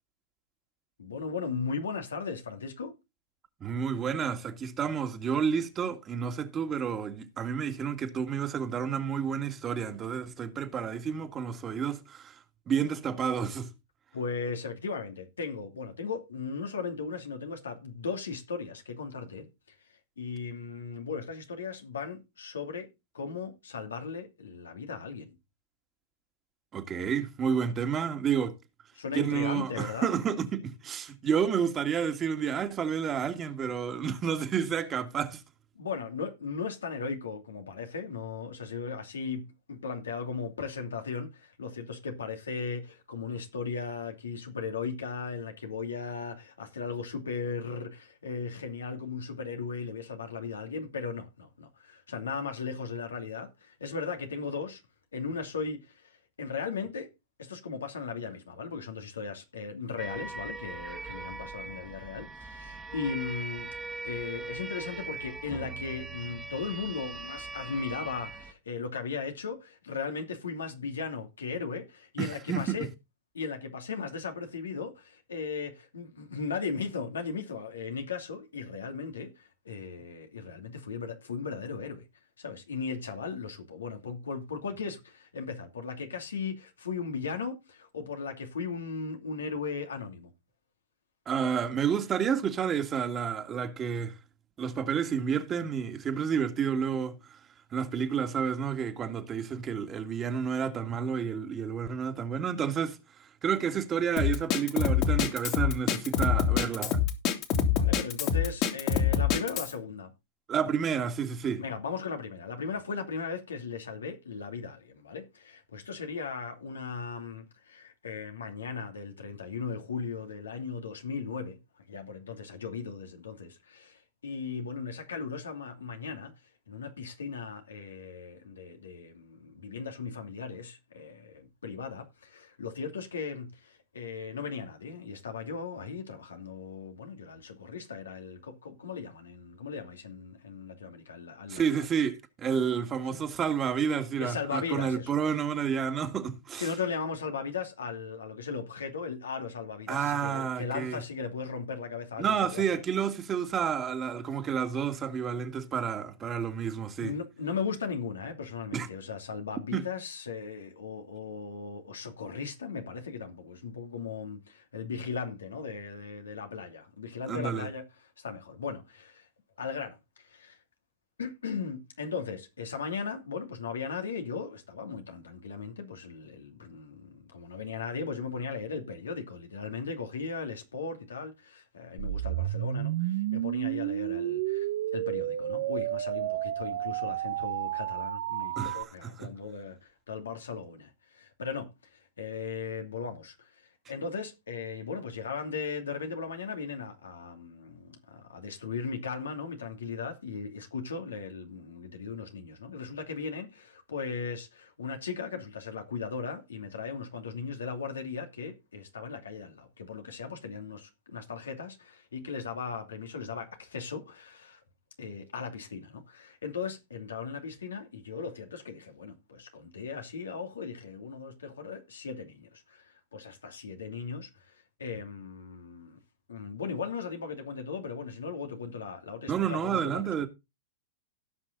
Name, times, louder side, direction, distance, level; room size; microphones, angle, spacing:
voice 1, 1.0-3.0 14.1-19.5 20.2-22.9 23.1-25.4 29.0-30.1 35.7-54.8 55.1-56.1 56.4-57.1 57.4-63.7 64.0-72.9 73.3-82.0 82.4-90.3 107.7-110.1 111.6-126.3 126.7-141.9 143.1-143.2 144.2-145.2 146.6-152.6 157.0-167.9 168.2-169.3 169.6-170.6 171.2-193.5 193.9-214.6 215.0-226.0 226.3-230.1, left 5 dB, 85° left, 2.7 m, -37 dB
voice 2, 3.6-12.4 12.7-13.7 26.7-28.6 29.1-35.4 72.2-72.8 91.3-94.2 94.6-97.4 97.7-107.0 110.5-111.6 141.5-146.7 149.9-151.0 152.2-157.1 158.7-158.9 159.7-159.9 167.3-167.7 188.6-189.3 229.3-230.3, right 7 dB, 25° right, 2.1 m, -30 dB
sound 1, 60.0-68.5, right 3 dB, 10° right, 1.7 m, -40 dB
Drum kit, 104.2-109.7, left 8 dB, 45° left, 2.8 m, -26 dB
sound 2, 182.0-188.8, right 13 dB, 65° right, 0.8 m, -31 dB
17.0 x 6.0 x 4.0 m
hypercardioid pair, 110°, 0 cm